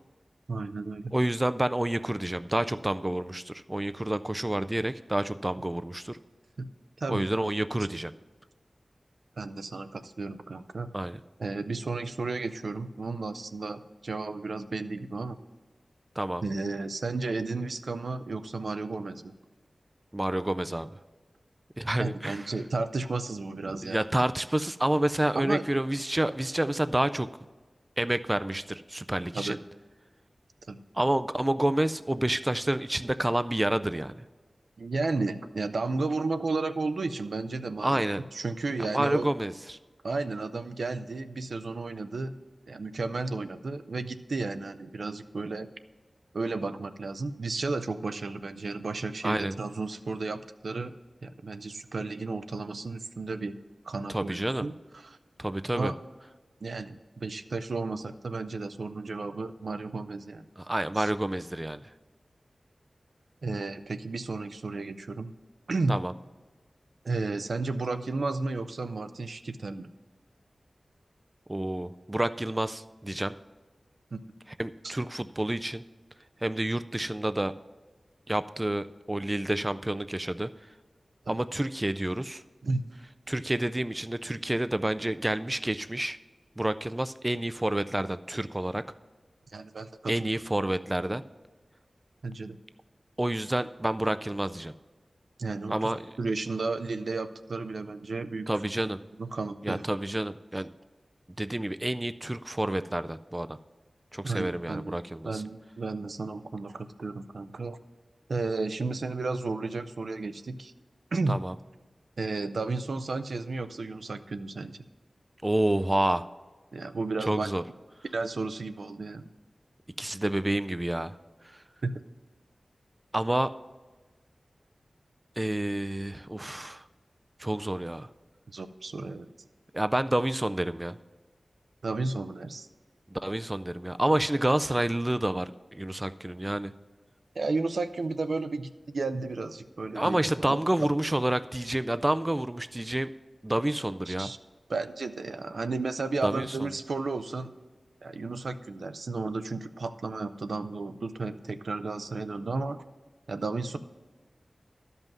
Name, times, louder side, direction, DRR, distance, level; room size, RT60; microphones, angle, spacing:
voice 1, 0.5-1.1 6.6-6.7 7.0-7.3 9.4-10.9 11.4-15.4 16.4-19.3 22.0-24.1 25.3-25.6 29.3-29.6 30.7-30.8 34.8-38.0 38.3-39.3 40.0-42.4 42.7-45.7 46.3-50.9 51.2-53.6 53.8-55.2 55.7-55.9 56.6-60.4 61.0-61.1 63.4-65.3 65.7-66.0 67.0-69.9 74.1-74.2 74.8-74.9 81.3-81.4 82.6-82.8 89.5-90.3 92.2-92.6 95.4-95.9 96.2-98.5 99.2-99.8 104.2-105.0 105.2-107.8 108.3-110.7 111.1-111.4 112.2-114.8 116.7-117.5 118.1-119.3 121.8-122.0 128.5-129.3 131.8-132.7 137.3-140.2 140.5-140.9 144.1-144.4 144.7-147.5 148.0-152.8 153.3-153.8, right 3 dB, 80° right, 10 dB, 0.5 m, -33 dB
voice 2, 1.1-6.2 7.1-8.1 10.9-11.2 16.2-16.4 20.1-21.0 21.8-22.5 23.8-27.3 28.0-29.6 30.9-34.3 37.8-38.2 38.8-39.8 49.2-49.5 54.1-54.6 55.4-55.9 60.7-61.8 65.9-66.1 71.5-73.3 74.6-75.8 76.4-77.5 78.3-80.5 81.3-82.4 83.3-86.2 86.6-88.8 90.1-91.2 93.2-94.7 95.7-96.0 98.5-99.0 99.6-100.7 101.4-103.6 104.1-105.4 111.3-111.5 115.4-116.3 117.3-117.6 120.0-121.1 121.4-121.6 123.1-123.5 125.4-126.8 127.4-128.1 129.7-131.0 133.1-136.7 139.9-143.1 143.4-144.3 146.2-146.5, right 1 dB, 20° right, 12 dB, 0.3 m, -29 dB
12.0 x 5.5 x 6.0 m, 1.3 s
wide cardioid pair, 65°, 0 cm